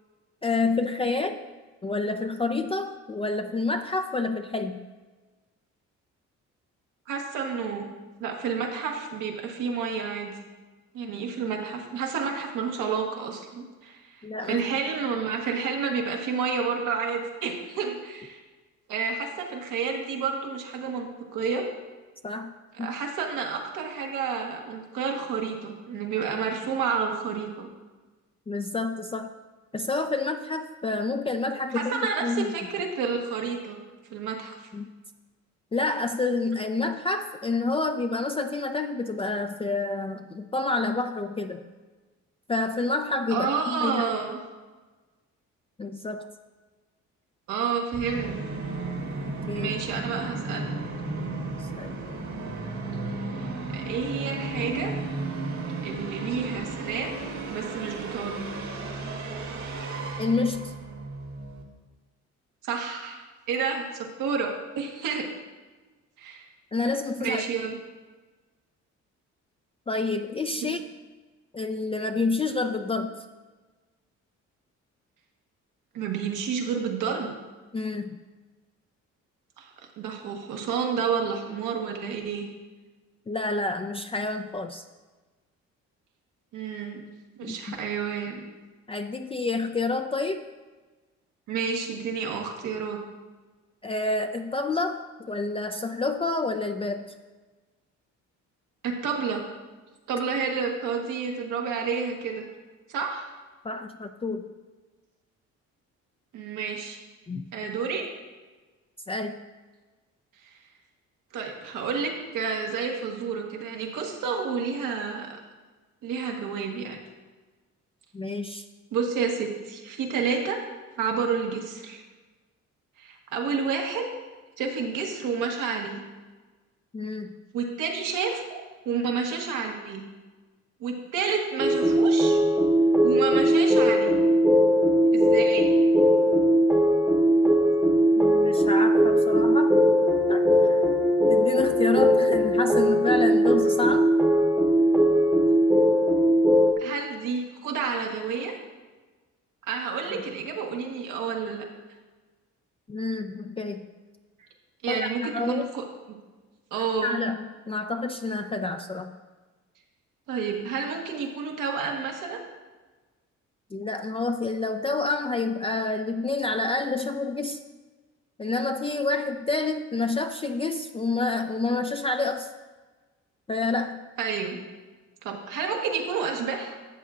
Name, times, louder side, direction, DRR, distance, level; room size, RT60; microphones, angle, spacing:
voice 1, 0.4-1.4 1.8-4.8 14.2-14.6 22.2-22.5 22.8-23.0 28.5-29.3 29.7-32.5 34.7-34.9 35.7-41.6 42.5-44.1 45.8-46.3 49.2-49.7 51.6-52.0 60.2-60.8 66.7-67.4 69.9-70.8 71.5-73.1 77.7-78.2 83.3-84.8 87.4-87.8 88.9-90.4 93.8-97.1 103.6-104.5 107.3-107.4 109.1-109.4 118.1-118.6 126.9-127.4 138.2-139.8 140.3-140.8 141.3-144.1 152.9-153.9 154.9-155.6 157.0-159.1 163.7-167.6 168.4-172.5 173.5-174.1, left 3 dB, 20° left, 6 dB, 0.4 m, -28 dB
voice 2, 7.1-7.9 8.2-10.3 10.9-18.4 18.9-21.7 22.8-27.7 31.7-33.8 34.1-34.7 43.3-44.4 47.5-48.4 49.5-50.7 53.1-54.9 55.8-57.1 57.5-58.5 62.6-65.3 66.2-66.4 67.2-67.8 75.9-77.3 79.6-79.7 80.0-82.5 86.5-87.0 87.4-88.5 91.5-93.0 98.8-99.4 100.1-102.4 102.9-103.3 106.3-107.0 107.5-108.1 110.4-110.5 111.3-115.4 116.0-117.0 118.9-120.6 121.0-122.0 123.0-124.1 124.6-126.0 127.5-130.0 130.8-132.4 133.0-134.2 135.1-135.7 146.8-148.5 149.7-151.7 154.8-156.2 156.7-157.2 160.3-162.4 174.2-174.6 175.2-176.8, right 6 dB, 90° right, 2 dB, 1.3 m, -30 dB
Musical instrument, 47.9-61.6, right 3 dB, 70° right, 1.7 m, -34 dB
sound 1, 131.6-146.7, equal, 5° right, 0.9 m, -20 dB
13.0 x 7.5 x 2.4 m, 1.3 s
cardioid pair, 90°, 30 cm